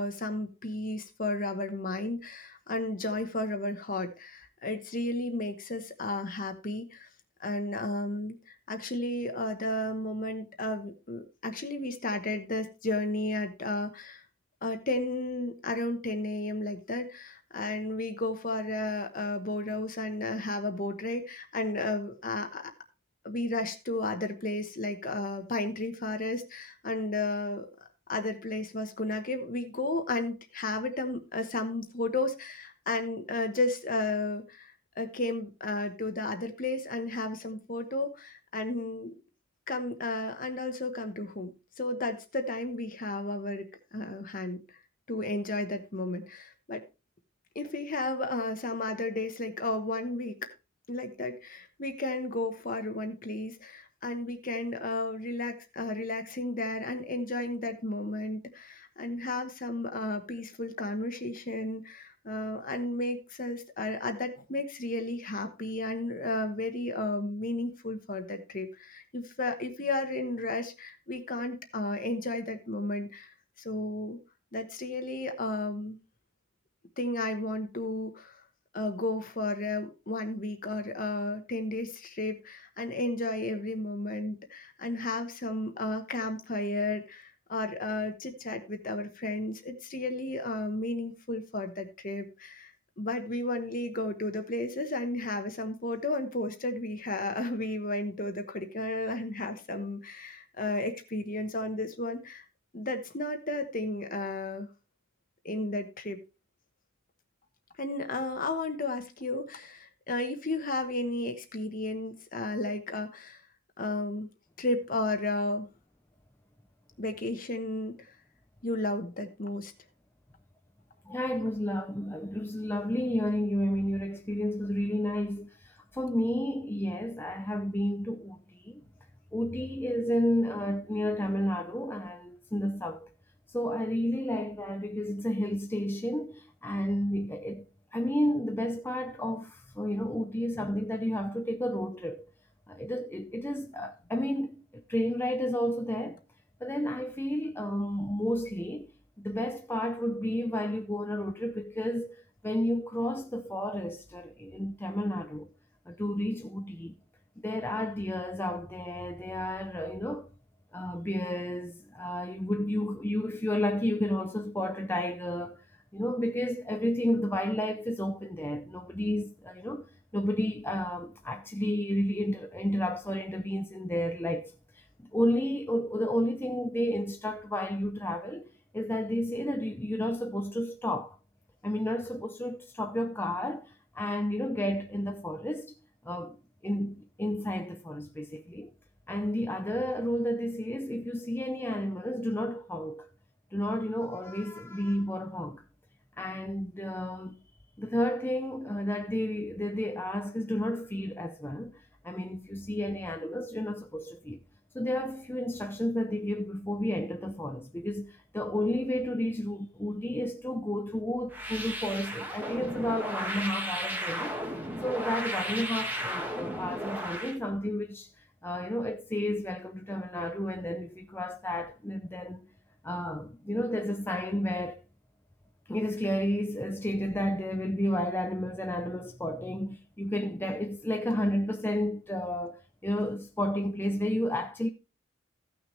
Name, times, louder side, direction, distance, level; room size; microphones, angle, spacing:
voice 1, 0.0-7.1 7.4-14.2 14.6-22.7 23.2-27.7 28.1-39.1 39.7-41.5 41.8-43.7 43.9-44.6 45.1-46.8 47.5-50.4 50.9-74.2 74.5-76.0 77.0-78.4 78.7-102.4 102.7-104.7 105.4-106.2 107.8-113.4 113.8-114.3 114.6-115.7 117.0-118.2 118.6-119.7, left 2 dB, 40° left, 1.1 m, -33 dB
voice 2, 121.1-128.8 129.3-133.1 133.5-137.7 137.9-142.3 142.7-146.2 146.6-148.9 149.2-155.5 155.9-156.9 157.4-160.3 160.7-165.6 165.9-178.5 178.7-181.2 181.6-185.7 186.0-186.4 186.6-188.7 189.1-193.1 193.5-195.6 196.2-197.4 197.8-204.4 204.7-214.4 214.8-222.5 222.8-224.8 225.7-234.7, left 1 dB, 10° left, 0.5 m, -31 dB
sound 1, 211.3-217.4, equal, 10° right, 1.3 m, -35 dB
15.5 x 6.2 x 3.1 m
head